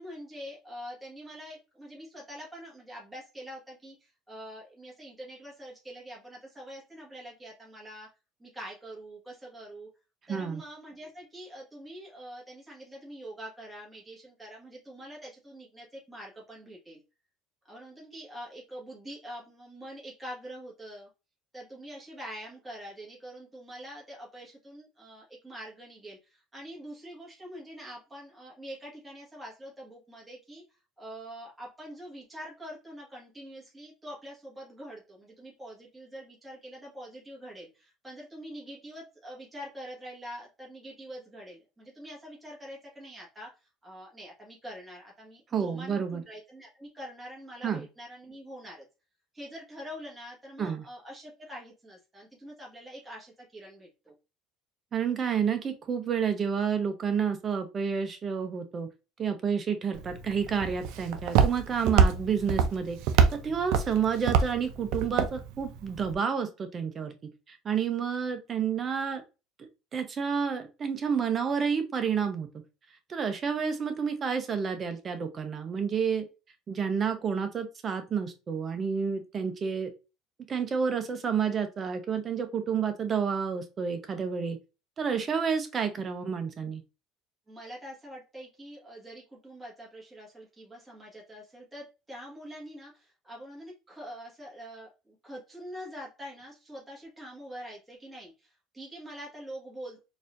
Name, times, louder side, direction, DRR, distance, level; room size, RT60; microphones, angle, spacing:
voice 1, 0.0-8.1 8.4-9.9 10.3-17.0 17.7-21.1 21.5-30.6 31.0-48.9 49.3-54.1 87.5-100.0, equal, 10° right, -3 dB, 1.5 m, -45 dB
voice 2, 10.3-10.6 45.5-46.2 47.6-47.8 50.6-50.9 54.9-58.9 59.2-63.0 63.3-67.1 67.5-69.2 69.6-72.5 73.1-76.2 76.7-79.9 80.5-84.6 85.0-86.8, right 6 dB, 35° right, 7 dB, 0.7 m, -30 dB
Walk footsteps, 59.9-66.1, right 6 dB, 75° right, 0.5 m, -26 dB
4.0 x 2.7 x 2.5 m, 0.29 s
supercardioid pair, 105°, 0 cm